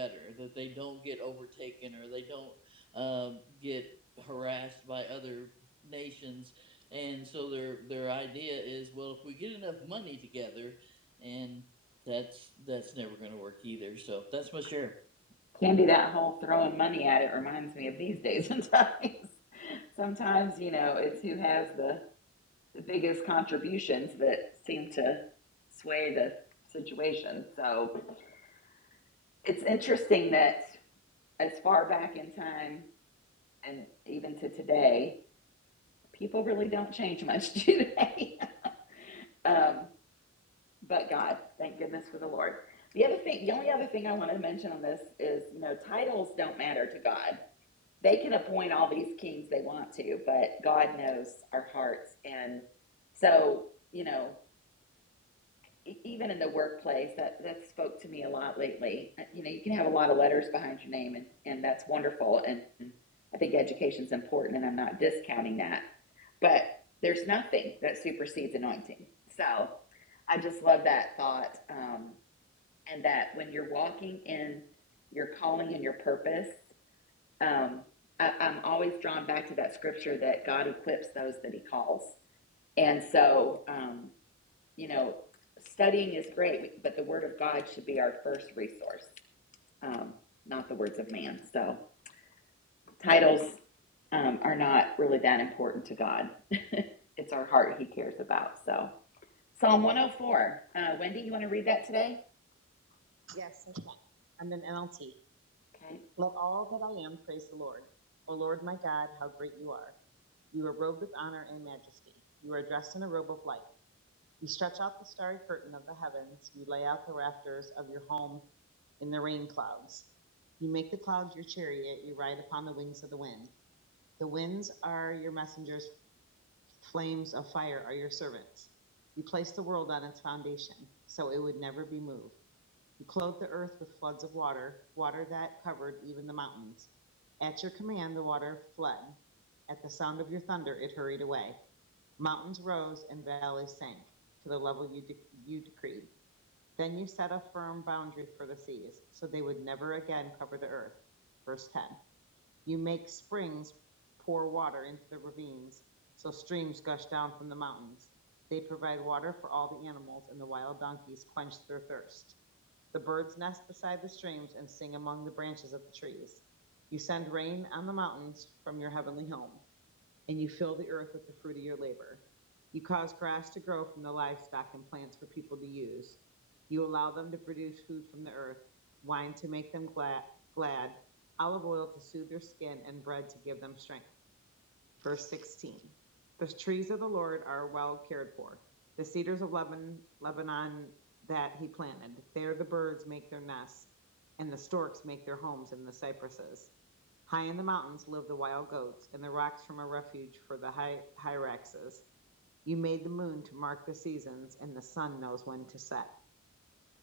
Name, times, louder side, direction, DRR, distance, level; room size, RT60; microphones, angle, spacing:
voice 1, 0.0-3.8 4.2-5.5 5.8-11.6 12.1-14.9, right 1 dB, 25° right, 6 dB, 2.2 m, -41 dB
voice 2, 15.6-19.1 19.5-22.0 22.7-25.2 25.8-26.3 26.7-28.3 29.4-30.6 31.4-32.8 33.6-35.1 36.2-39.9 40.9-42.6 42.9-47.4 48.0-51.3 51.5-52.0 52.2-52.6 53.2-53.6 53.9-54.4 55.9-59.1 59.3-62.9 63.3-65.8 66.4-66.7 67.0-68.8 69.4-69.7 70.3-72.1 72.9-74.6 75.1-76.5 77.4-77.8 78.2-82.0 82.8-84.1 84.8-85.2 85.8-89.0 89.8-90.1 90.5-91.8 93.0-93.6 94.1-96.9 97.3-98.9 99.6-102.2 105.8-106.0, left 3 dB, 40° left, 9 dB, 1.7 m, -30 dB
voice 3, 103.3-104.0 104.4-105.1 106.2-107.9 108.3-109.9 110.5-111.8 112.4-113.6 114.4-118.4 119.0-120.0 120.6-123.5 124.2-125.9 126.8-128.7 129.2-132.3 133.1-136.7 137.4-139.1 139.7-141.5 142.2-144.0 144.4-145.0 145.3-146.1 146.8-148.9 149.2-150.9 151.5-151.9 152.7-153.7 154.2-155.7 156.2-158.0 158.5-162.2 162.9-166.3 166.9-169.6 170.3-171.1 171.4-172.2 172.7-175.1 175.4-176.1 176.7-178.6 179.0-180.2 180.6-180.9 181.4-184.0 185.0-185.8 186.4-188.6 189.0-190.9 191.3-193.7 194.4-196.6 197.3-201.9 202.7-206.1, right 4 dB, 80° right, 10 dB, 1.4 m, -38 dB
20.5 x 13.5 x 3.8 m, 0.37 s
head